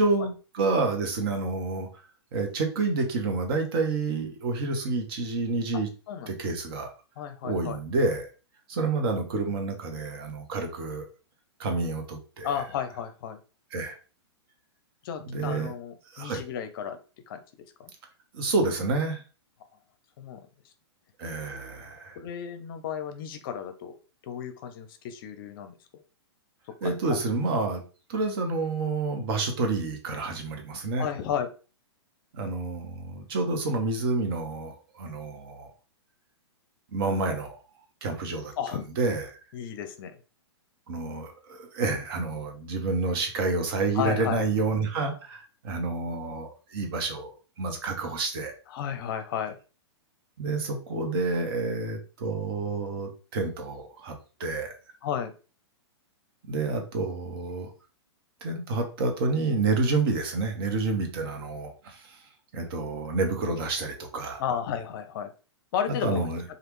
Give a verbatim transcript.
がですね、あの、え、チェックインできるのがだいたいお昼過ぎいちじ、にじあ、そうってなんですね。ケースがはいはい多いはい。んで、それまであの車ん中であの軽く仮眠をとって、あ、はいはいはい。ええ。じゃあ、あでの、にじぐはい。らいからって感じですか？そうですね。ああ、そうなんですね。えそえ。れの場合はにじからだと、どういう感じのスケジュールなんですか？そっから、あえっとですね、まあ、とりあえずあの、場所取りから始まりますね。はいはい。あの、ちょうどその湖の、あの真ん前のキャンプ場だったあ、んで、いいですね。この、ええ、あの、自分の視界を遮らはいはい。れないような、あの、いい場所をまず確保して、はいはいはい。で、そこで、えっと、テントを張って、はい。で、あと、テント張った後に寝る準備ですね。寝る準備ってのはあの、えっと、寝袋出したりとか、ああ、はいはいはい。ま、ある程度もう、あとあの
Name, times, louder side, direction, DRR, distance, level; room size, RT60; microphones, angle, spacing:
voice 1, 0.0-2.0 2.3-5.9 6.3-6.9 7.4-8.3 8.7-11.1 11.6-12.5 13.7-14.0 15.3-15.7 16.1-16.4 18.3-19.2 21.2-22.2 26.8-27.8 28.1-31.1 32.3-35.7 36.9-37.6 38.0-38.5 39.0-39.2 40.9-48.5 50.4-54.1 54.4-54.7 56.5-57.7 58.4-62.2 62.5-64.4 66.0-66.4, right 3 dB, 55° right, 4 dB, 1.0 m, -29 dB
voice 2, 7.2-7.8 12.4-13.4 15.0-17.0 17.3-17.4 17.8-17.9 20.2-20.4 22.2-24.0 24.2-26.0 26.8-27.2 31.0-31.5 38.6-38.8 39.5-40.2 43.9-44.4 48.7-49.6 55.0-55.3 64.4-65.3 65.7-66.3, left 8 dB, 50° left, 9 dB, 0.5 m, -33 dB
3.2 x 2.4 x 3.1 m, 0.36 s
hypercardioid pair, 125°, 15 cm